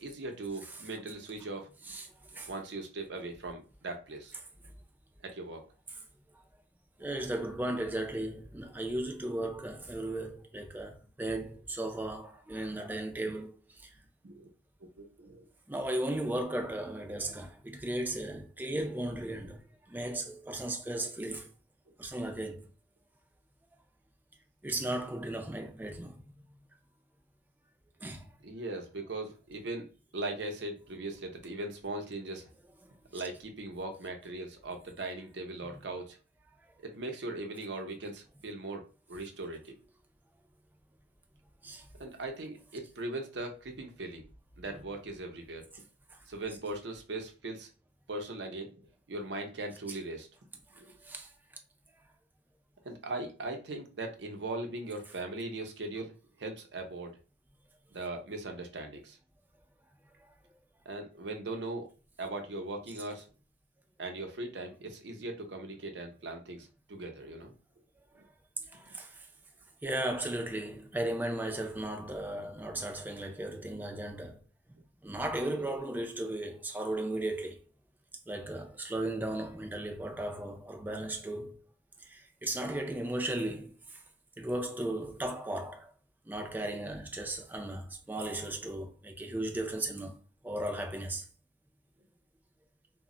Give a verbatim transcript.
easier to mentally switch off once you step away from that place at your work. Yeah, it's a good point exactly. I used to work uh, everywhere, like a bed, sofa, even the dining table. Now I only work at uh, my desk. It creates a clear boundary and makes personal space feel personal again. It's not good enough right, right now. Yes, because even like I said previously, that even small changes like keeping work materials off the dining table or couch, it makes your evening or weekends feel more restorative. And I think it prevents the creeping feeling that work is everywhere. So when personal space feels personal again, your mind can truly rest. And I, I think that involving your family in your schedule helps avoid the misunderstandings. And when they know about your working hours and your free time, it's easier to communicate and plan things together, you know. Yeah, absolutely. I remind myself not uh, not satisfying like everything urgent. Not every problem needs to be solved immediately. Like uh, slowing down mentally part of uh, or balance too. It's not getting emotionally. It works to tough part. Not carrying uh, stress and uh, small issues to make a huge difference in uh, overall happiness.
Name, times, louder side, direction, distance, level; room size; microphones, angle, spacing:
voice 1, 0.0-1.7 2.5-4.3 5.2-5.7 12.7-12.8 14.2-14.5 15.0-15.5 28.4-32.5 33.1-36.2 36.8-39.7 42.0-44.2 44.6-45.7 46.3-47.7 48.1-50.3 50.8-50.9 52.8-57.2 57.9-59.2 60.9-61.9 62.2-63.3 64.0-67.5 68.1-68.2, right 2 dB, 85° right, 0.6 m, -39 dB
voice 2, 7.0-13.5 15.7-19.6 19.9-21.5 22.0-22.6 24.6-26.2 28.0-28.3 33.1-33.2 35.7-35.8 41.6-41.9 51.0-51.3 68.7-69.2 69.8-74.4 75.0-77.6 78.3-81.6 82.1-83.7 84.4-85.9 86.3-90.1 90.4-91.2, right 1 dB, 10° right, 0.4 m, -36 dB
2.2 x 2.0 x 3.6 m
head